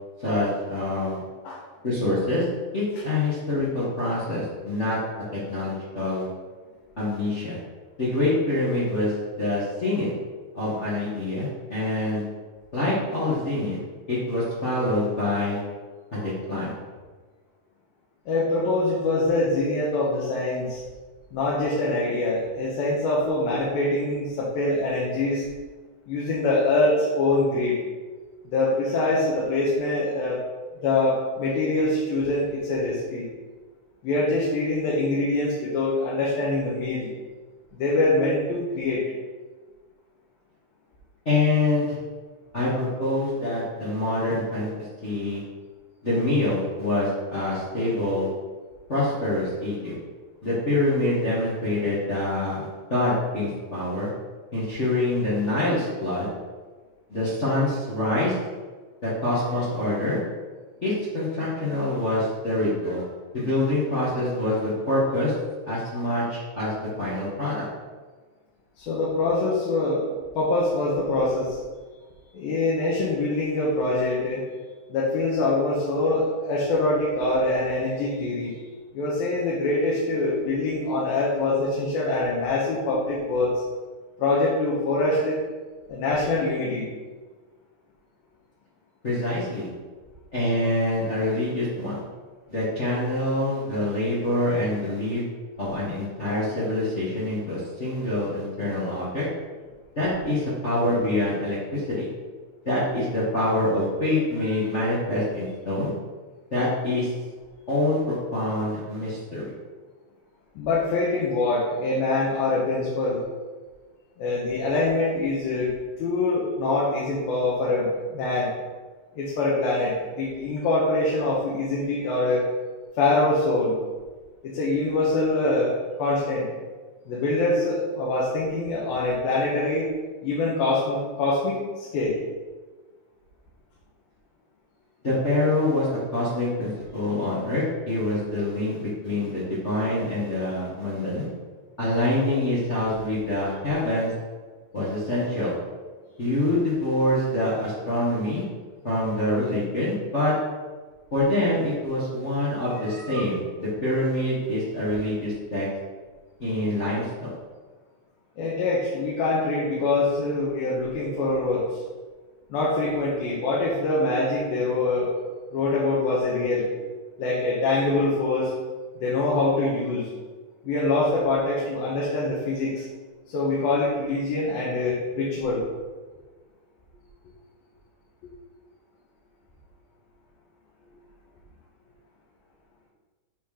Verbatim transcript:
such uh, resources. It's a historical process, not a technological amnesia. The Great Pyramid was the zenith of an idea, and like all zenith, it was followed by a decline. I propose it was the zenith of the science, not just an idea, a science of manipulating subtle energies using the Earth's own grid. The precise uh, placement, uh, the materials chosen, it's a recipe. We are just reading the ingredients without understanding the meal they were meant to create. And I propose that the modern fantasy, the meal was a stable, prosperous Egypt. The pyramid demonstrated the God king's power, ensuring the Nile's flood, the sun's rise, the cosmos order. Its constructional was the ritual. The building process was the purpose as much as the final product. So the process uh, purpose was the process. A nation building a project uh, that feels almost so astrologic or an energy theory. You are saying the greatest uh, building on earth was essential and a massive public works project to forest national unity. Precisely. And a religious one that channel the labor and belief of an entire civilization into a single internal object. That is a power beyond electricity. That is the power of faith made manifest in stone. That is own profound mystery. But faith in what? A man or a principle? Uh, the alignment is uh, true north isn't for, for a man, it's for a planet. The incorporation of isn't it or a pharaoh soul? It's a universal uh, constant. The builders uh, was thinking on a planetary, even cosmo- cosmic scale. The pharaoh was a cosmic principle on earth. He was the link between the divine and the mundane. Aligning his house with the heavens was essential. You divorce the astronomy from the religion, but for them it was one of the same. The pyramid is a religious text in limestone. A text we can't read because uh, we are looking for words. Not frequently. What if the magic they wrote, wrote about was a real, like a tangible force they know how to use? We have lost the context to understand the physics, so we call it religion and uh, ritual.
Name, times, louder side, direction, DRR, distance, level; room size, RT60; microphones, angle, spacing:
voice 1, 0.2-1.2 1.8-2.4 2.7-5.0 5.3-6.3 7.0-7.6 8.0-9.1 9.4-10.1 10.5-12.2 12.7-13.8 14.1-15.6 16.1-16.7 41.2-42.0 42.5-45.4 46.0-48.3 48.9-49.9 50.4-54.1 54.5-56.3 57.1-58.3 59.0-60.2 60.8-63.0 63.3-65.3 65.6-67.6 89.0-89.7 90.3-92.0 92.5-95.2 95.6-99.3 99.9-102.0 102.6-105.9 106.5-107.1 107.7-109.5 135.0-141.3 141.8-144.1 144.7-145.5 146.2-148.4 148.8-150.3 151.1-155.7 156.4-157.3, left 1 dB, 50° left, -9 dB, 0.8 m, -25 dB
voice 2, 18.3-20.8 21.3-25.4 26.1-27.8 28.4-30.4 30.8-33.3 34.0-37.1 37.7-39.0 68.8-70.0 70.4-71.6 72.3-74.4 74.9-78.5 78.9-83.5 84.2-85.4 85.9-86.9 110.6-113.2 114.2-115.7 116.0-118.5 119.2-122.4 123.0-123.8 124.4-126.5 127.1-129.8 130.2-132.2 158.4-161.8 162.5-165.1 165.5-166.7 167.2-168.5 169.0-170.1 170.6-172.8 173.3-175.6, left 2 dB, 90° left, -5 dB, 3.0 m, -24 dB
8.1 x 3.9 x 4.9 m, 1.4 s
omnidirectional pair, 4.1 m